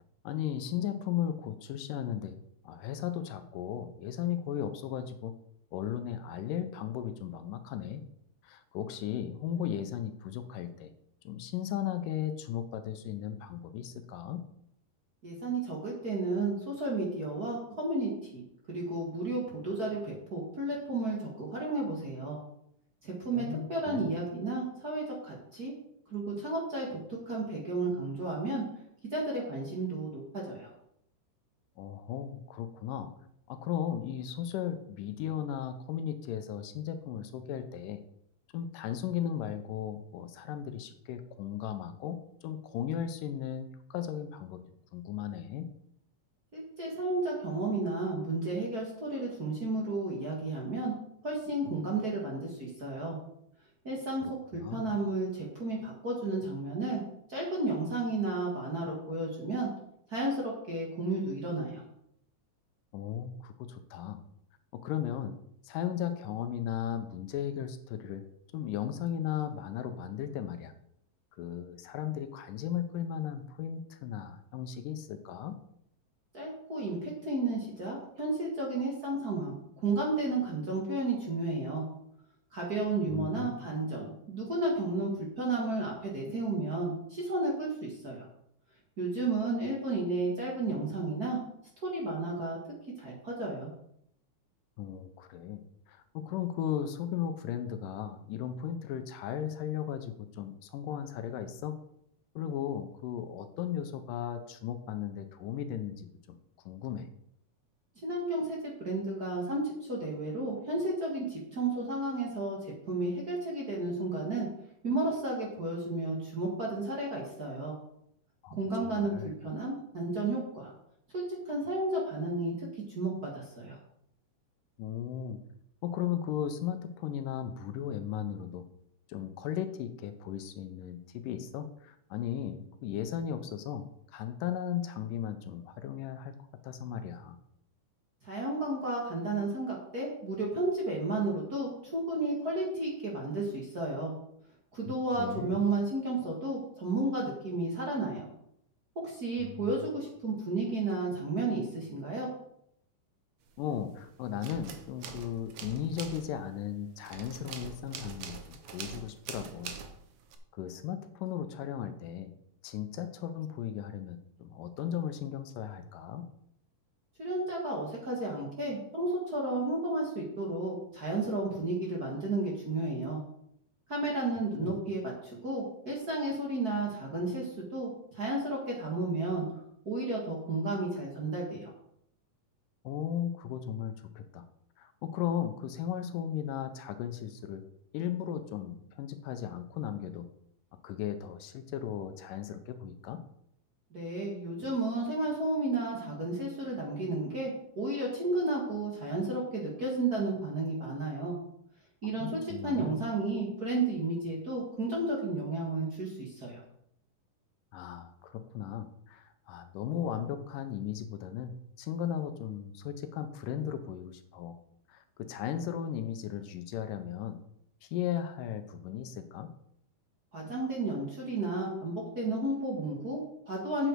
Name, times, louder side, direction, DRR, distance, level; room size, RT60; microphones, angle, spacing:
voice 1, 0.2-2.4 2.6-5.3 5.7-8.0 8.4-10.9 11.3-14.4 23.3-24.1 31.8-33.1 33.5-38.0 38.5-44.7 44.9-45.7 54.2-54.9 62.9-64.2 64.7-65.4 65.6-68.3 68.5-70.7 71.4-75.6 83.1-83.6 94.8-101.8 102.4-106.4 106.7-107.1 118.4-118.6 118.8-119.3 124.8-125.4 125.8-128.7 129.1-133.9 134.1-136.3 136.6-137.4 145.2-145.6 149.5-149.6 153.6-159.7 160.5-162.3 162.6-166.3 174.6-174.7 182.8-184.4 184.8-187.6 187.9-190.3 190.8-193.2 202.2-202.9 207.7-214.6 214.9-217.4 217.8-219.5, left 10 dB, 85° left, 9 dB, 2.3 m, -36 dB
voice 2, 15.2-22.4 23.0-25.7 26.1-28.6 29.1-30.7 46.5-50.9 51.2-53.2 53.8-54.2 54.5-57.0 57.3-59.7 60.1-61.8 76.3-79.5 79.8-81.8 82.5-88.3 89.0-91.4 91.8-92.6 93.0-93.7 108.0-114.5 114.8-117.7 118.5-120.7 121.1-122.5 122.9-123.8 138.2-144.1 144.7-148.3 149.0-152.3 167.2-173.2 173.9-179.4 179.8-181.7 193.9-201.3 202.0-206.6 220.3-223.9, right 2 dB, 35° right, -3 dB, 1.7 m, -32 dB
sound 1, 153.5-154.0 154.3-160.4, right 7 dB, 85° right, 1.2 m, -44 dB
8.2 x 7.9 x 4.5 m, 0.73 s
omnidirectional pair, 3.9 m